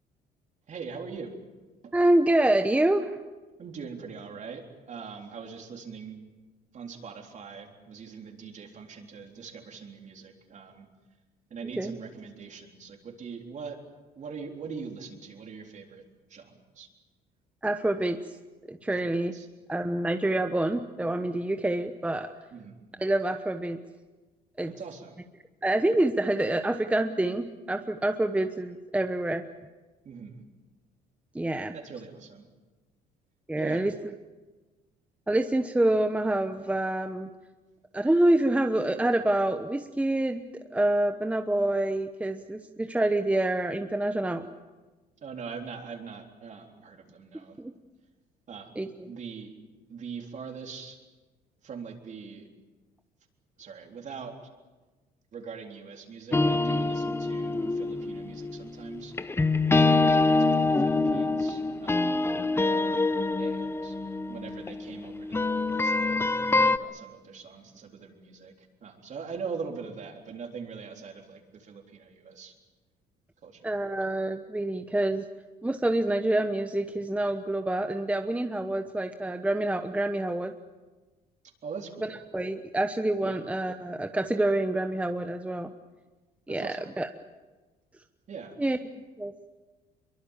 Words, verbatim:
Hey, how are you? I'm good. You? I'm doing pretty all right. Um, I was just listening on Spotify, was using the D J function to discover some new music. Um, and I need Okay. some recommendations. Like what do you what what are you what do you listen to? What are your favorite genres? Afrobeats, literally. Afrobeats. Um, Nigeria born, so I'm in the U K, but Hmm. I love Afrobeats. That's It's, awesome. I think it's the, the African thing. Afro Afrobeats is everywhere. Hmm. Yeah, That's really awesome. yeah. I Yeah. listen, I listen to. I have. Um, I don't know if you have uh, heard about Wizkid, uh, Burna Boy, because it's literally they're international. Oh no, I've not I've not um, heard of them. No. Um, It- the the farthest from like the sorry, without regarding U S music, I do listen to Filipino music sometimes. Because my grandparents are from the Philippines, um, and whenever they came over to the U S, they they brought some of their songs and some of their music. Um, so I know a little bit of that, but nothing really outside of like the Filipino U S culture. Uh, really, because most of this Nigerian music is now global, and they're winning awards like uh, Grammy Aw- Grammy Award. Oh, that's But cool. he actually won uh, a category in Grammy Award as well. That's Yeah, awesome. but Yeah. yeah, yes.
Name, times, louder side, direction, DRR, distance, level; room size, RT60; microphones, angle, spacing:
voice 1, 0.7-1.4 1.8-1.9 3.6-6.2 6.7-10.9 11.5-13.8 14.2-16.0 16.3-16.9 18.9-19.0 19.3-19.5 22.5-22.8 24.7-25.2 30.0-30.4 31.7-32.5 33.6-33.9 45.2-47.6 48.5-49.5 49.9-51.0 51.6-52.5 53.6-54.3 55.3-59.1 59.7-62.2 63.4-64.0 64.3-66.3 66.6-72.6 73.4-73.7 81.6-82.2 83.2-83.4 86.5-86.9 88.3-88.6, right 5 dB, 45° right, 3 dB, 3.8 m, -42 dB
voice 2, 1.9-3.2 11.8-11.9 17.6-18.2 18.7-19.3 19.7-22.3 23.0-23.8 24.6-24.7 25.6-29.4 31.3-31.7 33.5-33.9 35.3-37.3 37.9-40.4 40.7-44.5 47.6-47.7 48.8-49.1 73.6-75.2 75.6-80.5 82.0-85.7 86.5-87.1 88.6-88.8 89.2-89.3, right 1 dB, 10° right, 7 dB, 1.0 m, -27 dB
sound 1, 56.3-66.8, left 3 dB, 15° left, 0.7 m, -25 dB
24.0 x 23.0 x 7.4 m, 1.2 s
cardioid pair, 110°, 17 cm